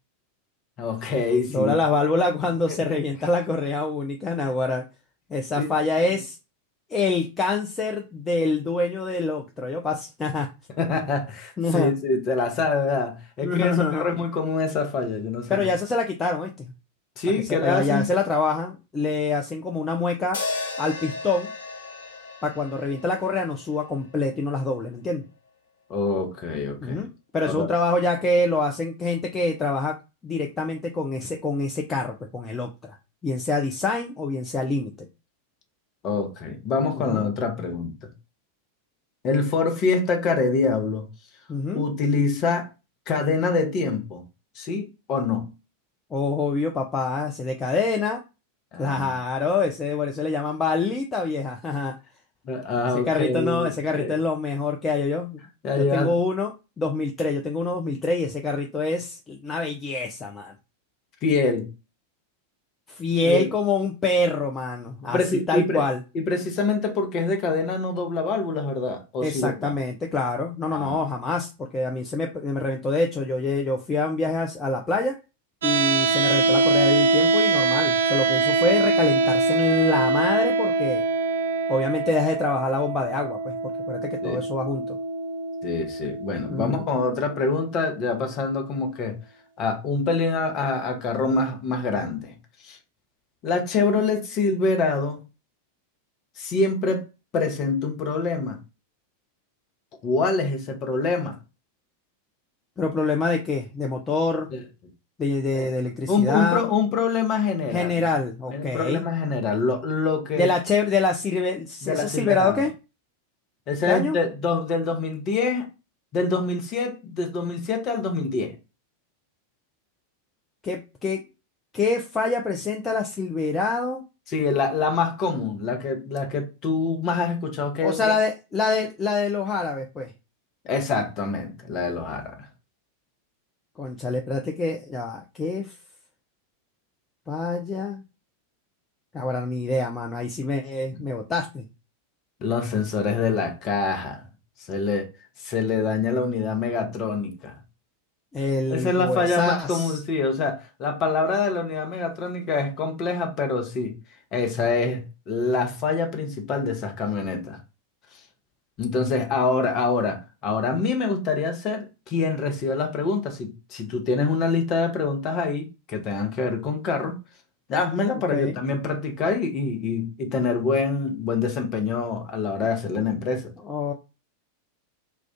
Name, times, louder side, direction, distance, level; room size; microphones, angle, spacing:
voice 1, 0.8-1.8 2.7-3.0 5.6-5.7 10.8-15.7 17.2-18.0 25.9-27.0 27.4-27.7 36.0-37.9 39.2-41.0 41.7-42.7 43.1-44.2 44.6-45.5 48.7-49.2 52.4-54.2 55.6-56.1 61.2-61.7 63.2-63.5 65.0-65.8 66.1-69.7 70.7-71.0 84.2-84.5 85.6-89.2 89.6-92.4 92.6-92.8 93.4-95.2 96.4-97.0 97.3-98.6 100.0-101.4 104.5-104.6 105.5-105.7 106.1-108.0 108.5-110.5 111.8-112.6 113.7-115.7 116.1-118.5 124.3-128.1 130.6-132.5 142.4-144.2 144.7-145.1 145.4-147.5 148.7-154.0 154.3-157.6 158.8-167.2 167.7-173.5, left 4 dB, 35° left, 0.8 m, -25 dB
voice 2, 1.5-4.8 5.3-6.4 6.9-10.5 11.6-11.9 13.4-14.1 15.5-16.7 17.6-20.4 20.8-21.5 22.4-25.2 26.8-27.1 27.3-30.0 30.2-32.7 33.2-34.9 36.9-37.3 41.5-41.8 46.1-48.2 48.8-51.9 53.1-55.4 55.8-56.5 56.8-60.5 62.9-65.2 65.5-66.0 69.2-75.1 75.6-81.0 81.7-83.6 83.9-85.0 86.5-86.8 102.8-104.5 105.2-106.6 107.7-109.0 110.4-112.7 113.8-114.2 120.6-121.2 121.7-124.0 127.8-130.1 133.8-135.7 137.3-138.0 139.1-141.6 148.3-150.0 168.3-168.5 173.7-173.9, left 3 dB, 20° left, 0.5 m, -25 dB
sound 1, 20.3-24.6, left 3 dB, 70° left, 0.7 m, -35 dB
sound 2, 75.6-87.6, right 3 dB, 60° right, 0.4 m, -23 dB
2.4 x 2.3 x 3.6 m
figure-of-eight pair, 90°, 0 cm